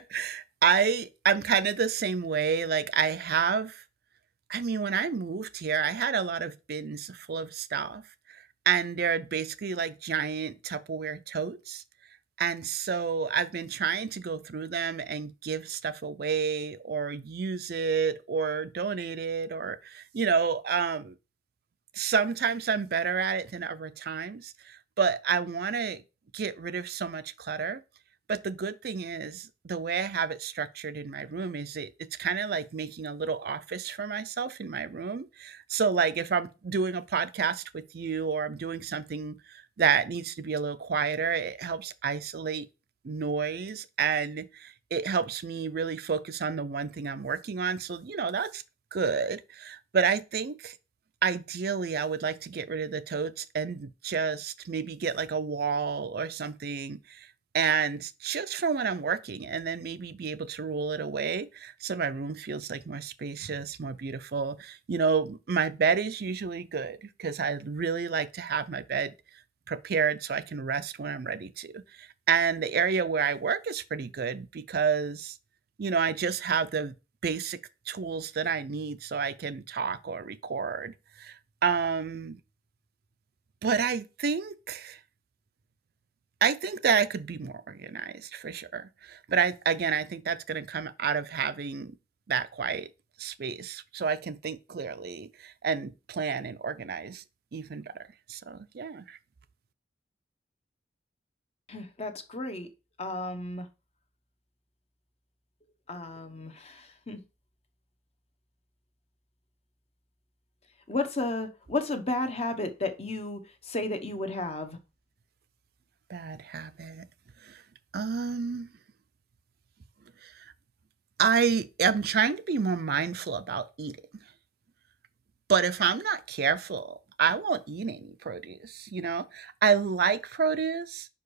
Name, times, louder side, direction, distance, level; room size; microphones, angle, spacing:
voice 1, 0.0-3.8 4.5-8.0 8.3-11.8 12.4-21.1 21.9-26.0 26.3-27.8 28.3-42.7 43.0-48.6 48.9-50.8 51.2-57.3 57.5-69.1 69.7-75.3 75.8-76.9 77.2-77.6 77.9-82.4 83.6-85.0 86.4-91.9 92.3-92.9 93.2-97.2 97.5-97.9 98.3-99.2 116.1-117.1 117.4-117.6 117.9-118.7 120.2-120.3 121.2-124.0 125.5-131.1, right 6 dB, 60° right, 0.5 m, -29 dB
voice 2, 101.7-102.7 103.0-103.7 105.9-107.2 110.9-114.8, left 2 dB, 35° left, 0.9 m, -33 dB
5.4 x 4.7 x 4.8 m
head